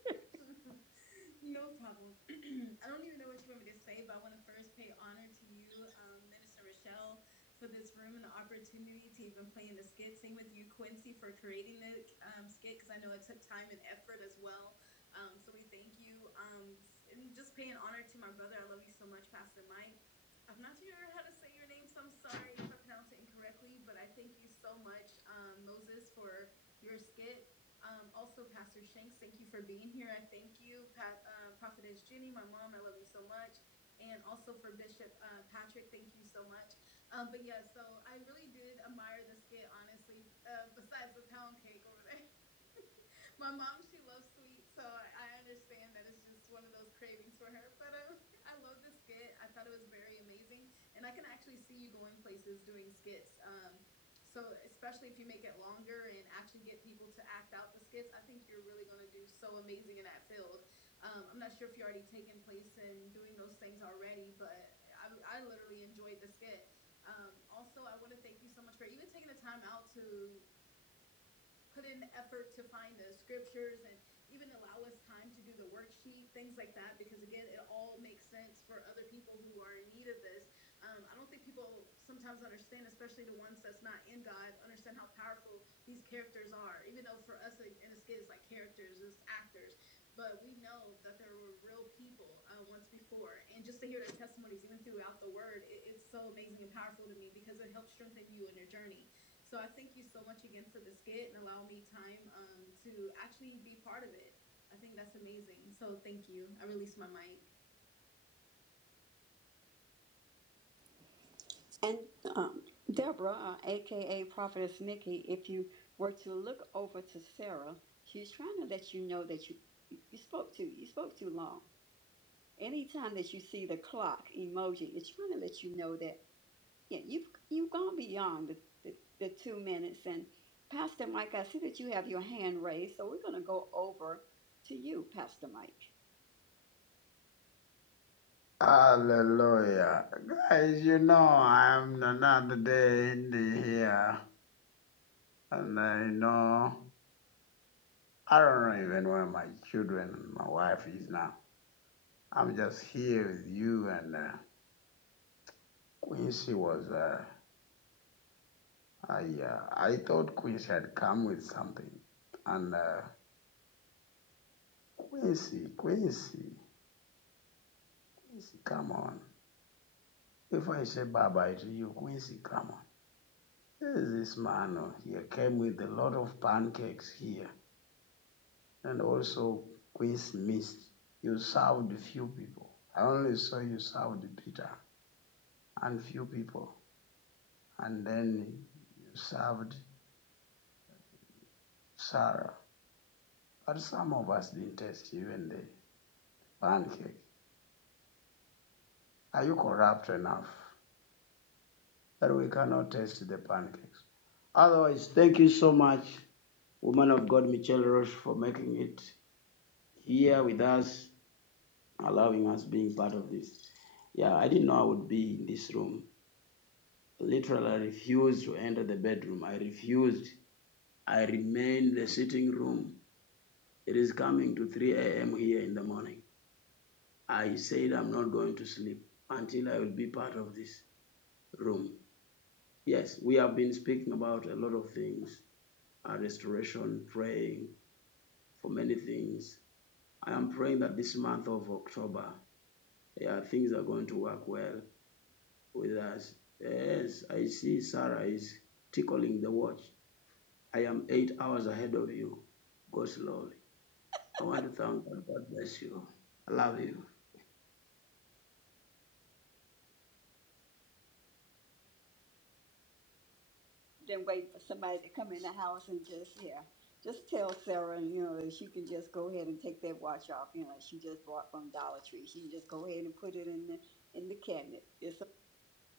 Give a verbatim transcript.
No problem. I don't even know what you want me to say, but I want to first pay honor to you, um, Minister Rochelle, for this room and the opportunity to even play in the skit. Same with you, Quincy, for creating the um, skit, because I know it took time and effort as well. Um, so we thank you. Um, and just paying honor to my brother. I love you so much, Pastor Mike. I'm not sure how to say your name, so I'm sorry if I pronounce it incorrectly, but I thank you so much, um, Moses, for your skit. Um, also, Pastor Shanks, thank you for being here. I thank you, Pat, uh, Prophetess Jenny, my mom, I love you so much. And also for Bishop uh, Patrick, thank you so much. Um, but yeah, so I really did admire the skit, honestly, uh, besides the pound cake over there. My mom, she loves sweets, so I understand that it's just one of those cravings for her. But uh, I love the skit. I thought it was very amazing. And I can actually see you going places doing skits. Um, So especially if you make it longer and actually get people to act out the skits, I think you're really going to do so amazing in that field. Um, I'm not sure if you're already taking place and doing those things already, but I, I literally enjoyed the skit. Um, also, I want to thank you so much for even taking the time out to put in effort to find the scriptures and even allow us time to do the worksheet, things like that, because again, it all makes sense for other people who are in need of this. Um, I don't think people sometimes understand, especially the ones that's not in God, understand how powerful these characters are. Even though for us in a skit, it's like characters, it's actors. But we know that there were real people uh, once before. And just to hear their testimonies, even throughout the word, it, it's so amazing and powerful to me because it helps strengthen you in your journey. So I thank you so much again for the skit and allow me time um, to actually be part of it. I think that's amazing. So thank you. I release my mic. And um, Deborah, uh, a k a. Prophetess Nikki, if you were to look over to Sarah, she's trying to let you know that you you spoke too you spoke too long. Anytime that you see the clock emoji, it's trying to let you know that yeah you've you've gone beyond the, the, the two minutes. And Pastor Mike, I see that you have your hand raised, so we're going to go over to you, Pastor Mike. Hallelujah. Guys, you know I'm another day in the here. And I know, I don't know even where my children and my wife is now. I'm just here with you, and uh, Quincy was, uh, I, uh, I thought Quincy had come with something. And uh, Quincy, Quincy, Quincy, come on. If I say bye-bye to you, Quincy, come on. There's this man here, came with a lot of pancakes here. And also, Quincy missed. You served a few people. I only saw you served Peter and few people. And then you served Sarah. But some of us didn't taste even the pancake. Are you corrupt enough that we cannot taste the pancakes? Otherwise, thank you so much, woman of God, Michelle Roche, for making it here with us, allowing us being part of this. Yeah, I didn't know I would be in this room. Literally, I refused to enter the bedroom. I refused. I remained in the sitting room. It is coming to three a m here in the morning. I said I'm not going to sleep until I will be part of this room. Yes, we have been speaking about a lot of things, our restoration, praying for many things. I am praying that this month of October, yeah, things are going to work well with us. Yes, I see Sarah is tickling the watch. I am eight hours ahead of you. Go slowly. I want to thank God. God bless you. I love you. Then wait for somebody to come in the house and just, yeah, just tell Sarah, you know, that she can just go ahead and take that watch off. You know, she just bought from Dollar Tree. She can just go ahead and put it in the in the cabinet. It's a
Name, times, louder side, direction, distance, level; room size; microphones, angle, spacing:
voice 1, 0.2-19.9 20.5-26.5 26.8-27.4 27.8-33.5 34.0-42.3 42.7-53.8 54.2-70.4 71.7-104.3 104.8-107.4, left 2 dB, 75° left, 1.5 m, -53 dB
voice 2, 111.2-117.8 118.1-119.6 119.9-121.6 122.6-126.2 126.9-128.9 129.2-130.3 130.7-134.2 134.6-135.9 254.1-254.7 264.0-266.6 267.0-273.8 274.1-275.2, right 3 dB, 25° right, 0.4 m, -42 dB
voice 3, 138.6-144.2 145.5-146.9 148.3-151.4 152.3-154.4 156.0-157.3 159.0-161.9 162.5-163.1 165.0-166.6 168.3-169.2 170.5-172.8 173.8-177.5 178.8-179.7 180.0-180.9 181.2-182.5 182.9-184.8 185.8-186.7 187.8-188.6 189.1-189.8 192.0-192.6 193.7-195.7 196.6-197.1 199.3-200.7 202.2-203.8 204.5-206.2 206.8-209.1 210.1-211.1 212.0-216.1 217.2-220.4 221.1-223.0 223.9-226.2 227.3-229.0 229.3-230.8 231.6-232.0 232.9-235.4 236.0-237.7 238.6-239.6 240.2-242.4 243.2-244.8 245.7-246.3 246.6-248.6 248.9-249.9 250.7-252.4 252.9-253.5 254.4-256.1 256.5-257.0, left 7 dB, 90° left, 0.3 m, -31 dB
8.6 x 3.2 x 5.7 m
head